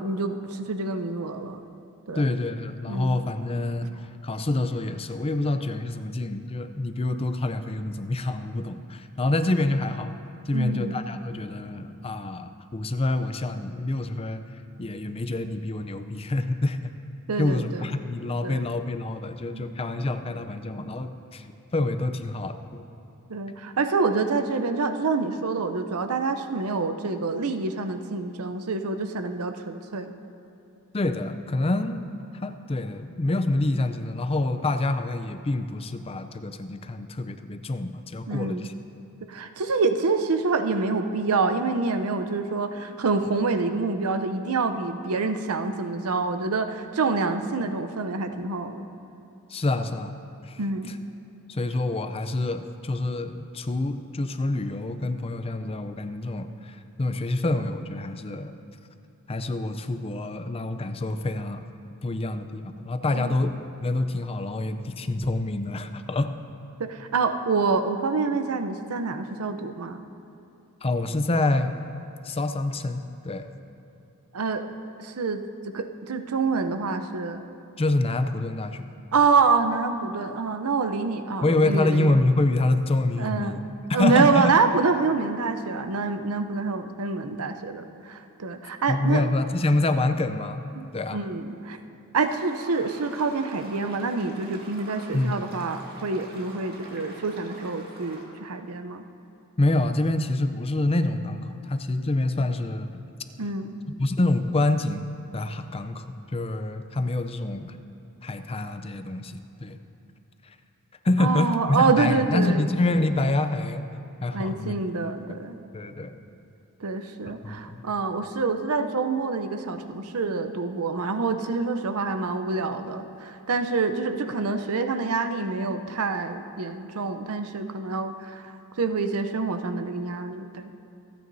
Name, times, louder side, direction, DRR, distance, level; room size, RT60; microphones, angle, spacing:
voice 1, 0.0-1.6 2.1-2.3 2.9-3.2 10.5-11.0 17.3-17.8 18.4-18.7 19.5-19.7 23.3-30.1 38.3-38.7 39.3-48.9 50.6-50.9 63.1-63.3 66.8-70.0 74.3-74.6 75.0-75.4 75.7-77.4 79.1-82.2 83.2-83.6 83.9-89.3 90.7-91.8 92.1-99.0 103.4-103.7 111.2-112.6 114.3-115.6 116.8-130.7, right 4 dB, 75° right, 8 dB, 0.7 m, -26 dB
voice 2, 2.1-10.2 10.5-14.4 14.8-16.9 17.4-22.8 30.9-38.7 49.5-50.1 50.4-50.6 50.9-51.0 51.5-58.5 59.3-61.6 62.0-66.3 70.8-71.7 72.2-73.5 77.8-78.8 81.4-83.6 83.9-84.5 88.9-90.6 90.9-91.2 95.1-95.3 99.6-102.9 104.0-106.0 106.3-107.8 108.2-109.8 110.4-110.6 111.0-113.8 114.2-114.8 115.7-116.1 117.4-117.8, left 2 dB, 25° left, 9 dB, 0.5 m, -27 dB
sound 1, 92.2-98.2, right 1 dB, 45° right, 2.2 m, -45 dB
26.5 x 9.4 x 2.7 m, 2.9 s
head